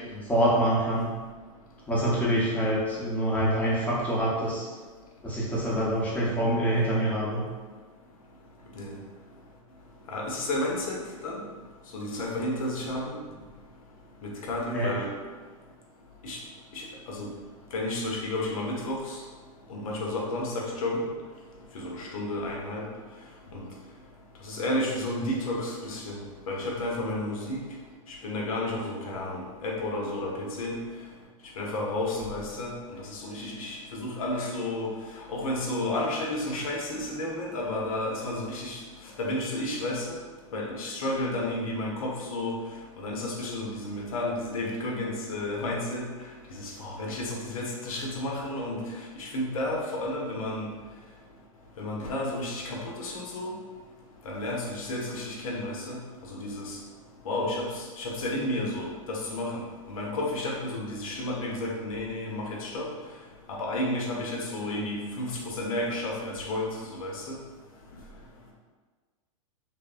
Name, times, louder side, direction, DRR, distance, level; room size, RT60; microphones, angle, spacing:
voice 1, 0.2-1.1 1.9-4.7 5.2-7.4 14.7-14.9, right 1 dB, 10° left, -7 dB, 0.7 m, -25 dB
voice 2, 10.1-11.4 11.9-13.2 14.2-15.1 16.2-16.4 16.7-17.3 17.7-19.2 19.7-21.0 21.7-22.8 23.5-23.6 24.4-26.2 26.5-27.6 28.2-30.8 31.6-34.9 35.3-38.8 39.2-40.2 40.5-42.6 43.0-46.1 46.5-48.8 49.2-50.7 51.8-53.5 54.2-56.0 56.3-56.8 57.3-59.6 59.9-62.9 63.5-67.3, left 1 dB, 75° left, -2 dB, 0.7 m, -32 dB
2.8 x 2.1 x 2.4 m, 1.4 s
hypercardioid pair, 115°, 18 cm